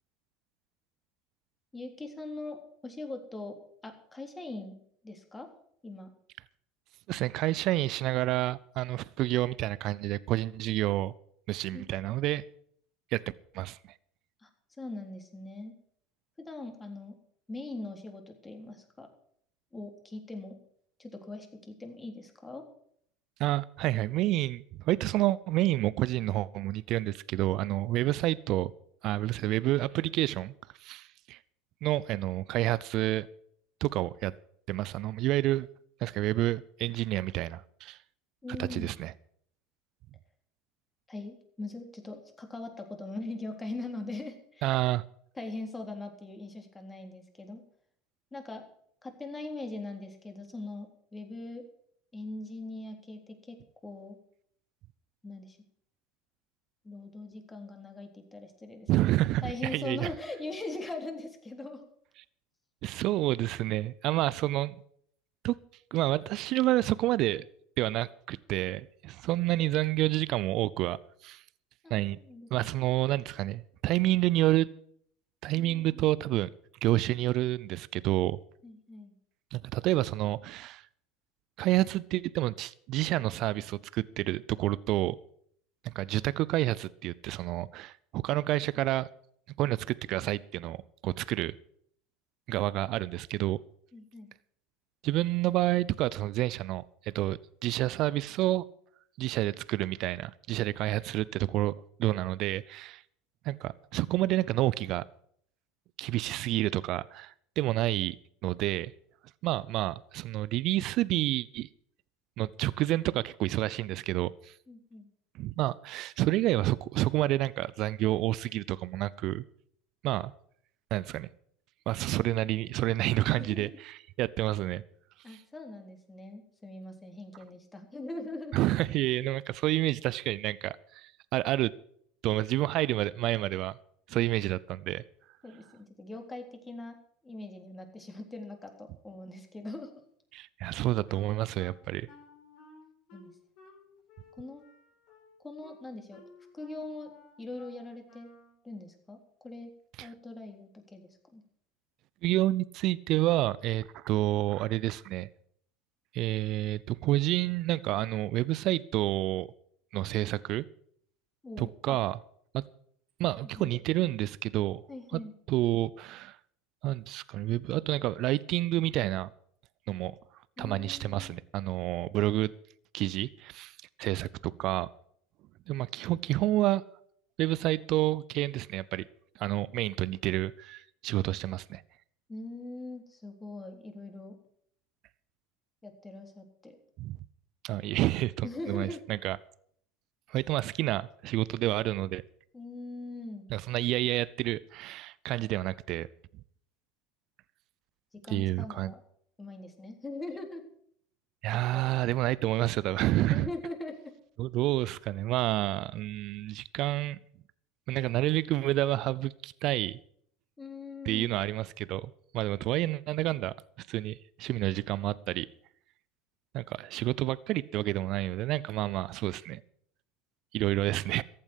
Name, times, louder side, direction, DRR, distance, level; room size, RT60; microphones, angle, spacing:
voice 1, 1.7-4.7 5.0-5.5 5.8-6.1 11.7-11.9 14.4-14.5 14.8-15.7 16.4-17.2 17.5-19.1 19.7-20.6 21.0-22.6 38.4-38.9 41.1-44.8 45.4-47.6 48.3-48.6 49.0-51.6 52.1-53.6 53.8-54.2 55.2-55.6 56.8-58.9 59.4-61.9 71.8-72.7 75.5-76.0 78.6-79.1 93.9-94.3 106.4-106.6 114.7-115.1 122.9-123.8 125.2-128.6 135.4-137.0 137.2-140.0 143.1-143.3 144.4-144.6 145.4-146.2 146.5-147.1 147.4-148.3 148.6-149.2 149.4-149.7 150.0-151.4 161.4-162.0 163.6-163.8 164.9-165.3 170.6-171.4 182.3-184.4 185.8-186.8 188.4-189.0 192.5-193.5 198.1-199.0 199.4-200.6 201.7-201.8 203.3-204.1 210.6-211.3, left 2 dB, 15° left, 4 dB, 3.6 m, -41 dB
voice 2, 7.1-11.1 11.5-12.4 13.1-13.2 13.5-13.8 23.4-28.7 29.0-30.5 30.8-31.4 31.8-33.3 33.8-34.3 34.7-35.7 36.0-38.0 38.6-39.1 44.6-45.0 58.9-60.1 62.8-64.8 65.4-65.5 65.9-67.5 67.8-71.0 71.2-71.4 71.9-72.2 72.5-74.7 75.4-76.5 76.8-78.4 79.5-80.9 81.6-85.2 85.8-89.1 89.6-91.5 92.5-93.6 95.0-98.6 99.2-101.7 102.0-103.0 103.4-105.0 106.0-108.2 108.4-108.9 109.4-111.7 112.4-114.5 115.4-119.4 120.0-120.3 120.9-121.3 121.9-124.8 125.3-125.4 128.5-131.7 132.2-133.8 134.1-135.0 140.3-142.1 150.0-150.1 152.2-155.3 156.1-159.5 159.9-160.6 161.6-162.2 162.5-162.6 163.2-164.8 165.1-165.2 165.5-166.4 166.8-169.3 169.9-170.1 170.6-172.5 172.9-174.3 174.6-174.9 175.7-176.8 177.4-179.1 179.4-181.8 187.0-187.2 187.6-189.4 190.3-192.2 193.5-196.1 198.3-198.9 201.4-203.5 204.4-207.2 207.9-210.0 211.1-215.5 216.5-219.6 220.5-221.2, right 16 dB, 55° right, 20 dB, 0.5 m, -29 dB
Wind instrument woodwind instrument, 141.1-148.6, left 3 dB, 60° left, 5.1 m, -56 dB
14.5 x 8.8 x 7.9 m, 0.65 s
hypercardioid pair, 80°, 0 cm